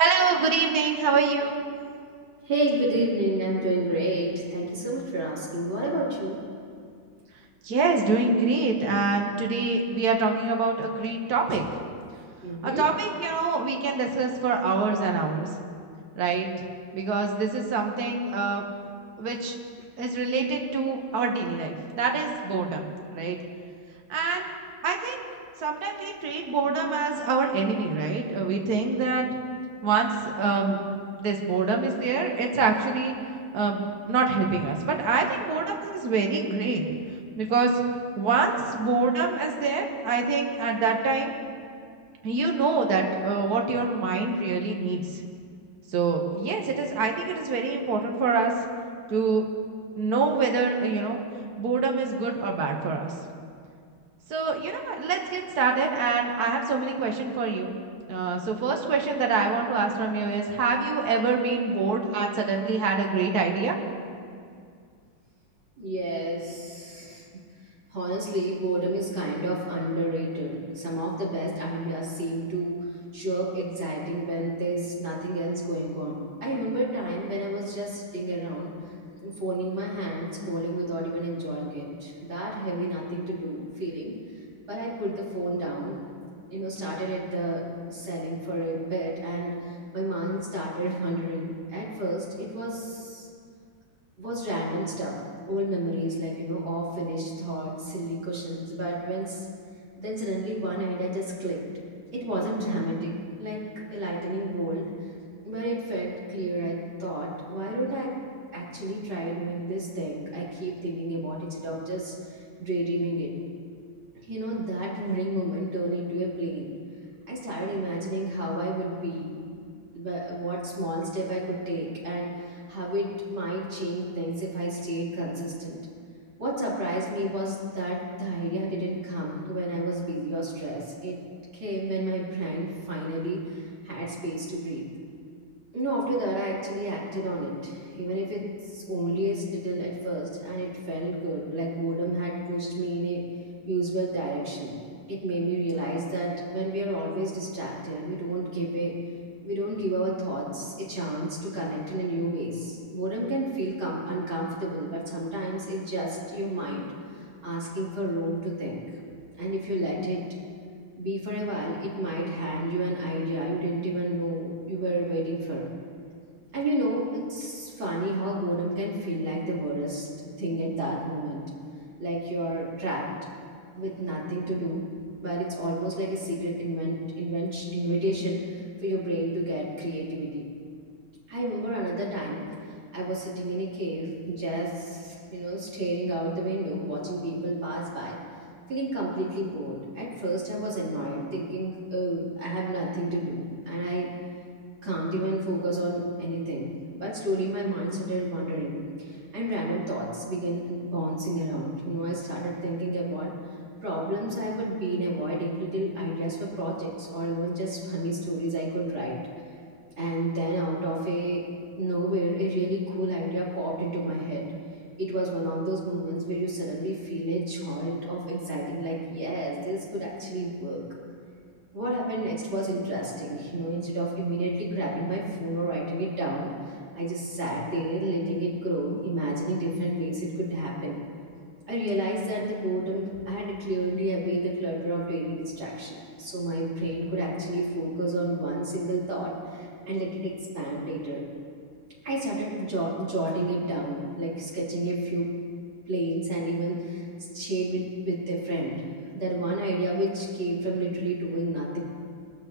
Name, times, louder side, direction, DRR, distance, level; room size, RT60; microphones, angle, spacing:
voice 1, 0.0-1.6 7.6-11.6 12.6-15.5 16.1-16.5 16.9-18.6 19.2-19.6 20.0-23.4 24.1-24.5 24.8-25.2 25.6-29.3 29.8-30.8 31.2-33.1 33.5-36.8 37.4-37.8 38.2-41.5 42.2-45.2 45.9-48.5 49.1-49.4 50.0-51.2 51.6-53.1 54.3-57.7 58.1-63.8, right 4 dB, 50° right, 2 dB, 1.6 m, -25 dB
voice 2, 2.4-6.4 12.4-12.9 65.8-67.3 67.6-72.8 73.1-78.7 79.2-84.1 84.7-86.0 86.5-93.3 94.2-95.1 95.5-99.5 100.0-101.6 102.1-103.1 103.4-103.6 103.9-105.1 105.4-108.1 108.5-112.1 112.6-113.3 114.3-116.7 117.3-119.3 119.9-125.8 126.4-131.2 131.5-134.8 135.7-143.2 143.7-144.7 145.1-148.9 149.4-158.8 159.4-160.2 161.0-165.7 166.5-170.1 170.4-171.4 172.0-173.0 173.8-174.8 175.2-180.4 181.3-182.4 182.9-188.1 188.7-194.1 194.8-203.3 203.8-209.2 210.0-211.4 211.8-214.4 215.0-220.8 221.7-231.0 231.7-241.2 242.0-245.3 245.9-247.1 247.3-248.8 249.1-251.8, right 1 dB, 70° right, -6 dB, 4.4 m, -30 dB
22.5 x 13.5 x 3.1 m, 2.2 s
omnidirectional pair, 2.3 m